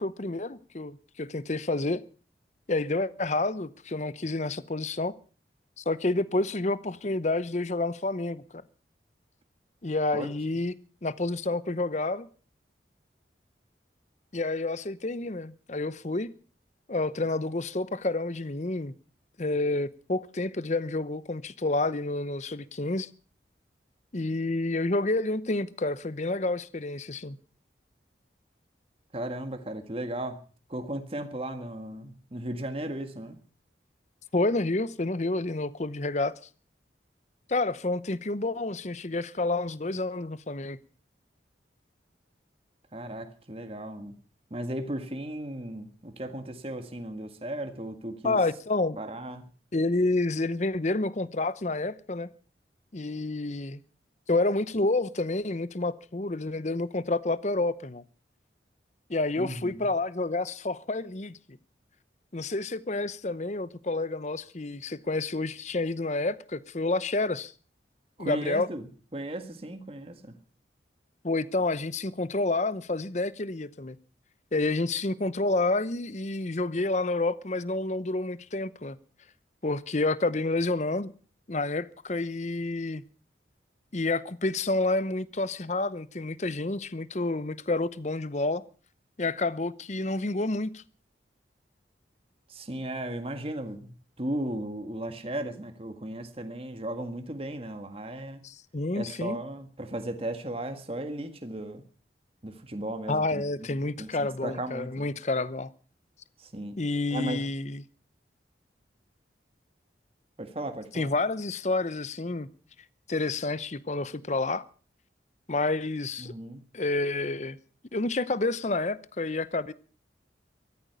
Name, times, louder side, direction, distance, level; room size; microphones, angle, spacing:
voice 1, 0.0-2.0 2.7-5.1 5.8-8.4 9.8-10.7 11.0-12.3 14.3-16.3 16.9-18.9 19.4-23.1 24.1-27.4 34.3-36.3 37.5-40.8 48.2-49.0 49.7-52.3 52.9-53.8 54.3-58.0 59.1-61.4 62.3-67.5 68.2-68.7 71.2-74.0 74.5-79.0 79.6-81.1 81.5-83.0 83.9-88.6 89.2-90.8 98.4-99.4 103.1-105.7 106.8-107.8 110.9-112.5 113.1-114.6 115.5-116.3 116.7-117.6 117.9-119.7, left 2 dB, 40° left, 0.8 m, -29 dB
voice 2, 29.1-30.4 30.7-33.4 42.9-44.1 44.5-48.4 49.0-49.5 59.4-59.9 68.2-68.9 69.1-70.4 92.5-98.4 98.9-101.8 102.4-105.1 106.4-106.8 107.1-107.5 110.4-111.1 116.2-116.6, right 1 dB, 30° right, 1.8 m, -36 dB
14.0 x 14.0 x 6.8 m
head